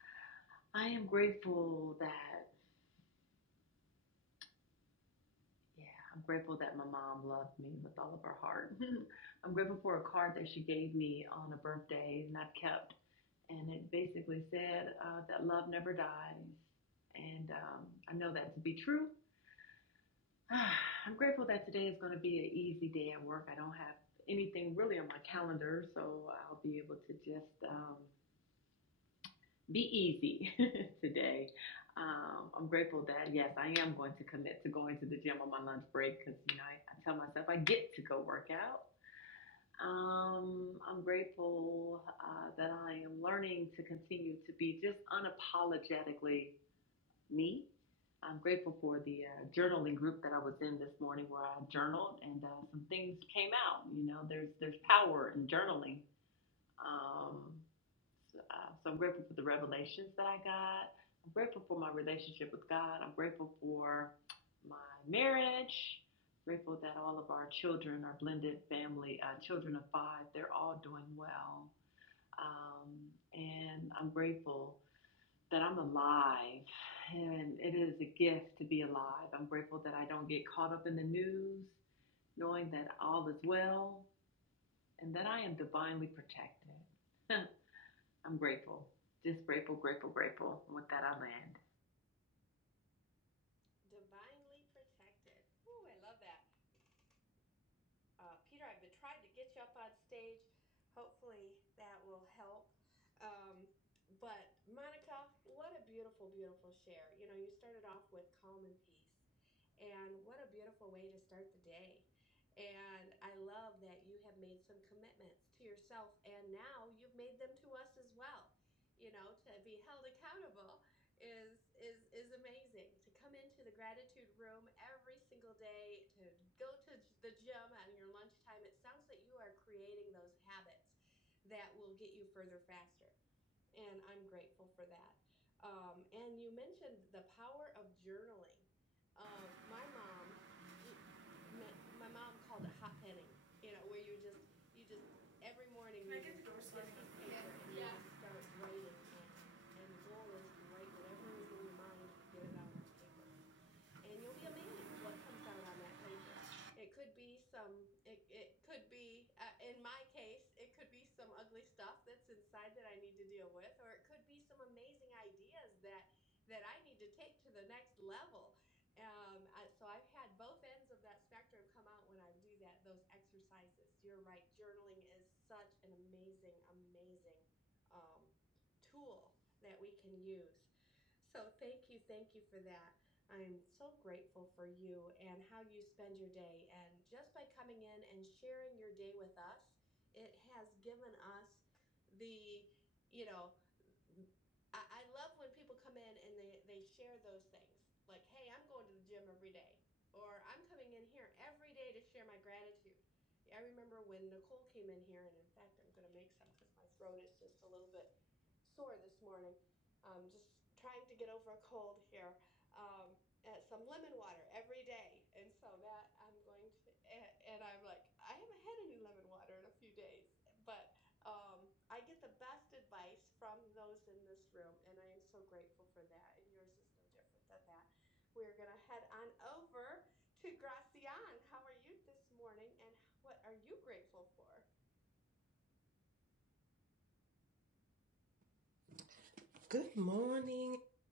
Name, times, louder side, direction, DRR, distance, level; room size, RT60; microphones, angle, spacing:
voice 1, 0.0-2.5 5.8-12.9 13.5-16.5 17.1-19.1 19.6-19.7 20.5-23.9 24.3-28.1 29.7-46.5 47.3-47.6 48.2-56.0 56.8-57.6 58.3-60.9 61.2-64.1 64.6-66.0 66.5-71.7 72.4-74.7 75.5-81.7 82.4-84.0 85.0-86.8 87.3-87.9 88.2-88.8 89.2-91.6, left 4 dB, 65° left, 9 dB, 0.8 m, -40 dB
voice 2, 93.8-96.4 96.7-96.8 98.2-100.5 100.9-103.7 104.1-109.0 109.4-118.5 119.0-133.1 133.7-138.7 139.1-140.4 140.8-141.0 141.4-144.4 144.7-145.0 145.4-153.3 153.6-166.1 166.5-177.4 177.9-178.3 178.8-179.3 179.6-189.7 190.1-192.8 193.1-193.5 193.8-194.3 194.7-197.8 198.1-199.8 200.1-203.0 203.5-208.1 208.6-209.6 210.0-227.2 227.5-228.1 228.3-234.6, equal, 5° left, 4 dB, 1.7 m, -59 dB
sound 1, 139.2-156.7, right 3 dB, 60° right, 1.0 m, -57 dB
voice 3, 238.9-240.8, right 1 dB, 40° right, 10 dB, 0.6 m, -42 dB
10.0 x 3.5 x 5.0 m, 0.41 s
head